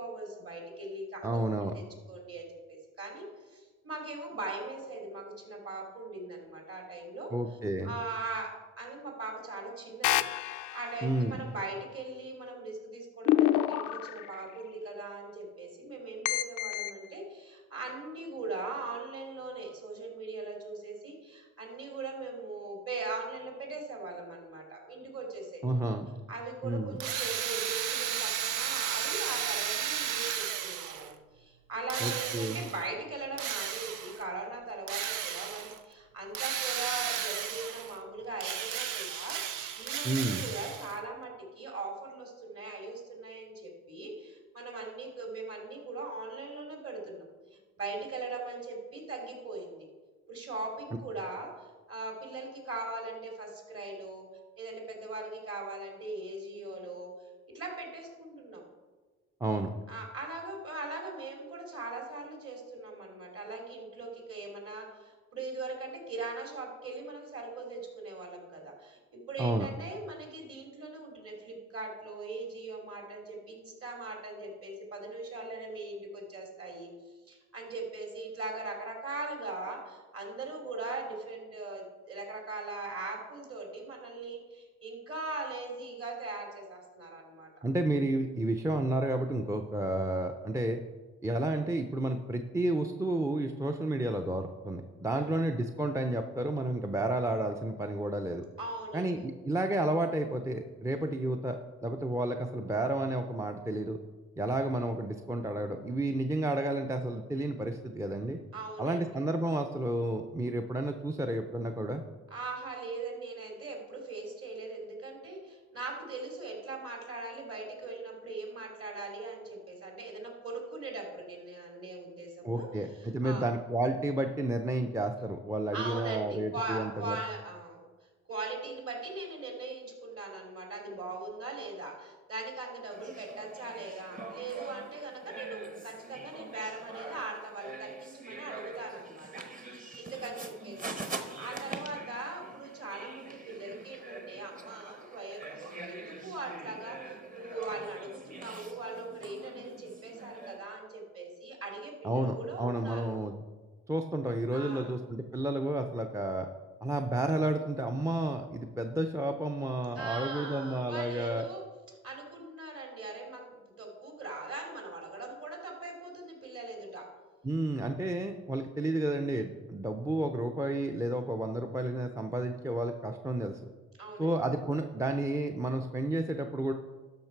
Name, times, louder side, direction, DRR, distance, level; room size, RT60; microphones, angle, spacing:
voice 1, 0.0-1.4 1.7-7.3 7.8-10.2 10.7-25.7 26.3-47.2 47.5-49.9 50.3-51.6 51.9-54.3 54.6-57.1 57.5-58.6 59.9-76.9 77.3-87.7 95.1-95.3 98.6-99.3 108.5-109.2 112.3-123.5 125.7-127.9 128.3-153.1 154.5-154.9 159.9-161.6 162.0-167.1 174.0-174.3, right 3 dB, 50° right, 0 dB, 3.0 m, -40 dB
voice 2, 1.2-1.7 7.3-7.9 11.0-11.4 25.6-26.1 26.6-27.0 32.0-32.6 40.0-40.5 59.4-59.7 69.4-69.7 87.6-90.8 91.2-98.4 98.9-104.0 104.4-108.4 108.8-112.0 122.4-127.2 152.0-153.4 153.9-156.5 156.8-161.5 167.4-173.6 174.2-176.7, right 1 dB, 10° right, 5 dB, 0.5 m, -31 dB
sound 1, 10.0-11.1 13.2-14.4 16.3-17.0, left 13 dB, 90° left, 0.5 m, -28 dB
Drill, 27.0-31.1 31.9-32.9 33.4-34.2 34.9-35.8 36.3-38.0 38.4-41.0, right 9 dB, 85° right, 0.7 m, -34 dB
sound 2, 132.9-150.6, right 3 dB, 25° right, 1.2 m, -45 dB
12.5 x 5.8 x 4.6 m, 1.3 s
cardioid pair, 90°, 30 cm